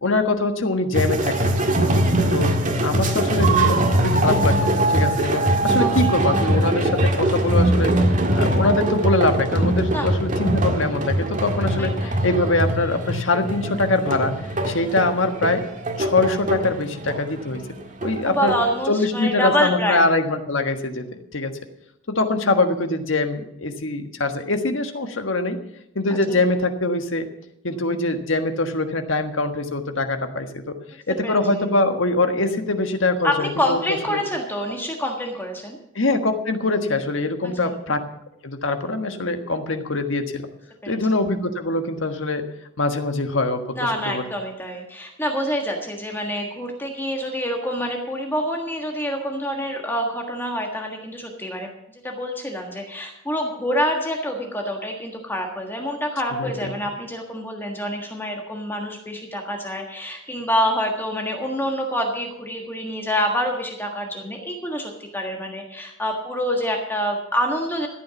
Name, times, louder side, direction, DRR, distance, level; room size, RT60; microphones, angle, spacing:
voice 1, 0.0-1.5 2.3-2.5 2.8-7.9 8.4-14.3 14.6-15.6 16.0-18.5 18.9-21.1 21.3-21.6 22.1-25.6 25.9-27.3 27.6-30.8 31.1-34.2 35.9-38.0 38.4-40.5 40.9-42.4 42.8-44.2 56.4-56.7, left 2 dB, 70° left, 6 dB, 1.5 m, -23 dB
sound 1, 0.9-18.8, right 1 dB, 40° right, 1.8 m, -22 dB
voice 2, 11.8-12.1 18.3-20.0 26.1-26.4 31.2-31.4 33.2-35.8 37.6-37.8 40.8-41.0 43.7-51.7 52.0-67.9, equal, 10° left, 1 dB, 1.6 m, -26 dB
14.0 x 9.0 x 7.0 m, 0.81 s
head